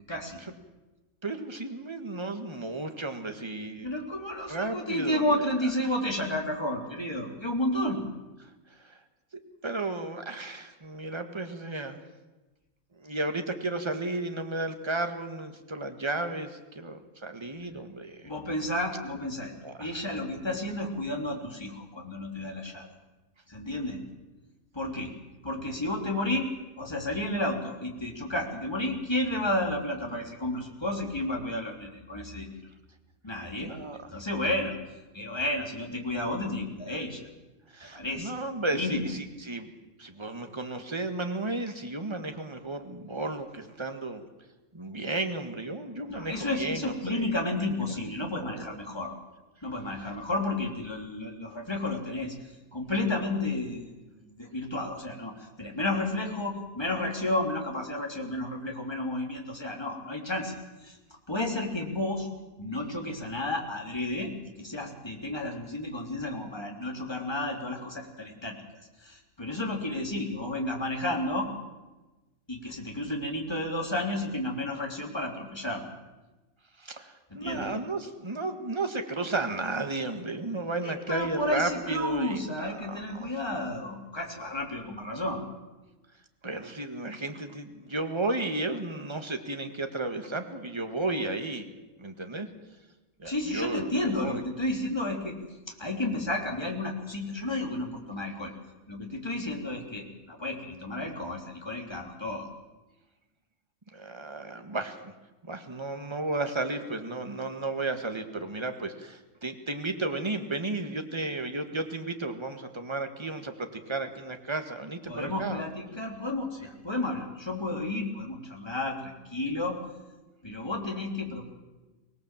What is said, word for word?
Casi. Pero si me- no es mucho, hombre, si Pero ¿cómo no sé? Vos te- rápido, tenés como hombre. treinta y seis botellas acá, cajón, querido. Es un montón. Pero, ah, mira, pues, o sea, y ahorita quiero salir y no me da el carro, necesito las llaves, quiero salir, hombre. Vos pensá, vos pensá esto. Ah, Ella lo que está haciendo es cuidando a tus hijos cuando no te da la llave. ¿Se entiende? ¿Por qué? Porque si vos te morís, o sea, salís en el auto y te chocaste y te morís, ¿quién le va a dar la plata para que se compre sus cosas y quién va a cuidar a los nenes con ese dinero? Nadie. no, Entonces, bueno, pero bueno, si no te cuida vos, te tiene que cuidar ella. Me parece, no, hombre, si, mínimo. si, si, si vos me conocés, Manuel, si yo manejo mejor bolo que estando bien, hombre, yo, yo No, manejo eso es, bien, eso es hombre. clínicamente imposible, no puedes manejar mejor. No puedes manejar mejor porque te lo- lo- los reflejos los tenés completamente desvirtuados. O sea, no, tenés menos reflejo, menos reacción, menos capacidad de reacción, menos reflejo, menos movimiento. O sea, no, no hay chance. Puede ser que vos no choques a nada adrede y que seas, te tengas la suficiente conciencia como para no chocar nada de todas las cosas que están estáticas. Pero eso no quiere decir que vos vengas manejando y que se te cruce un nenito de dos años y tengas menos reacción para atropellarlo. No, ¿Entiendes? no, no, no se cruza a nadie, hombre. Uno va en la Y pero calle por ahí se rápido y cruza, hay que no. tener cuidado. Casi va rápido con más razón. Pero si la gente, ti- yo voy y ellos no se tienen que atravesar porque yo voy ahí, ¿me entendés? Ya, Sí, sí, yo te yo, yo entiendo. Lo que voy. te estoy diciendo es que hay que empezar a cambiar algunas cositas. Yo no digo que no puedes tomar alcohol. Lo que te estoy diciendo es que no puedes querer tomar alcohol, salir con el carro, todo. Ah, bah, bah, no, no voy a salir, pues no, no, no voy a salir, pero mira, pues te, te invito, vení, vení, yo te, yo, yo te invito, vamos a tomar aquí, vamos a platicar aquí en la casa, venite para Podemos acá. platicar, podemos, o sea, podemos hablar. Yo puedo ir, podemos charlar tranquilo, pero vos tenés que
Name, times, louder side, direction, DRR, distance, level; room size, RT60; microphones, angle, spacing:
voice 1, 0.1-0.4 3.8-8.0 18.2-19.5 19.8-22.9 23.5-24.0 24.7-25.1 25.4-26.5 26.8-32.6 33.2-34.7 35.1-37.2 37.9-38.3 38.7-39.1 46.1-49.2 49.6-61.0 61.3-62.3 62.6-68.5 69.0-71.5 72.5-75.8 77.4-77.7 80.8-85.4 93.2-95.4 95.7-98.5 98.9-102.5 115.0-119.8 120.4-121.5, left 1 dB, 15° left, 1 dB, 3.4 m, -32 dB
voice 2, 1.2-3.9 4.5-5.5 8.7-9.0 9.6-12.0 13.0-18.3 19.6-20.1 33.6-34.0 37.7-39.7 40.0-44.2 44.7-47.3 47.8-48.6 76.8-83.3 86.4-92.5 93.2-94.4 103.9-105.1 105.4-115.6, right 2 dB, 20° right, 6 dB, 1.8 m, -33 dB
24.5 x 19.0 x 7.6 m, 1.1 s
omnidirectional pair, 1.5 m